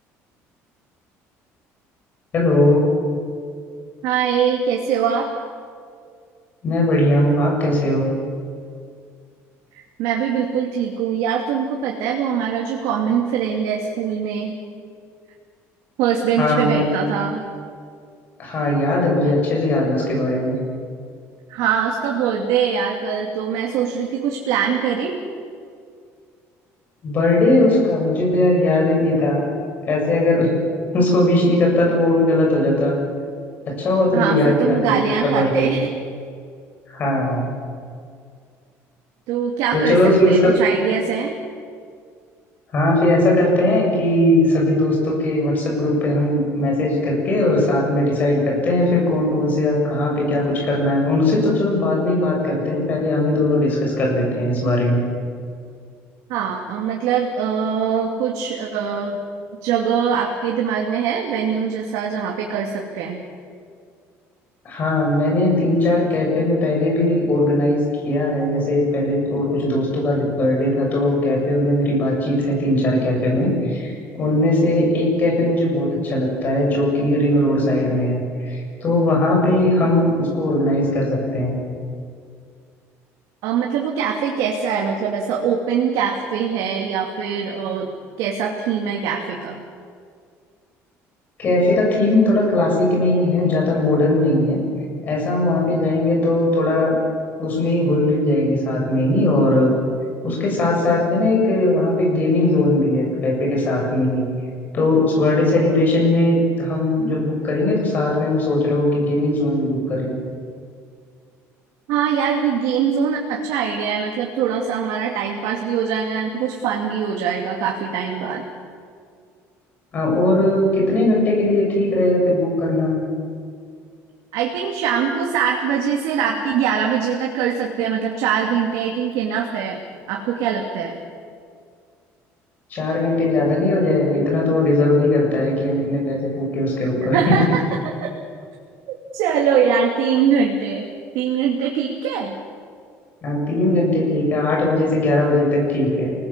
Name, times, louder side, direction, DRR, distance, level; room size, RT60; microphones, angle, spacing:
voice 1, 2.3-2.9 6.6-8.1 16.4-16.9 18.4-20.6 27.0-29.5 29.9-30.5 30.9-33.0 33.7-35.9 36.9-37.5 39.7-40.5 42.7-55.0 64.6-81.6 91.4-94.6 95.0-97.0 97.4-99.7 100.2-104.2 104.7-110.2 119.9-123.0 132.7-137.4 143.2-146.1, left 1 dB, 30° left, -1 dB, 7.5 m, -19 dB
voice 2, 4.0-5.3 9.7-14.6 16.0-17.4 21.5-25.2 34.1-35.9 39.3-40.0 40.3-41.3 56.3-59.2 59.6-63.2 83.4-87.9 88.2-89.6 111.9-118.4 124.3-129.8 130.1-131.0 137.1-138.1 138.9-140.9 141.1-142.4, right 7 dB, 85° right, 0 dB, 2.6 m, -22 dB
29.0 x 19.5 x 7.5 m, 2.2 s
cardioid pair, 175°, 6 cm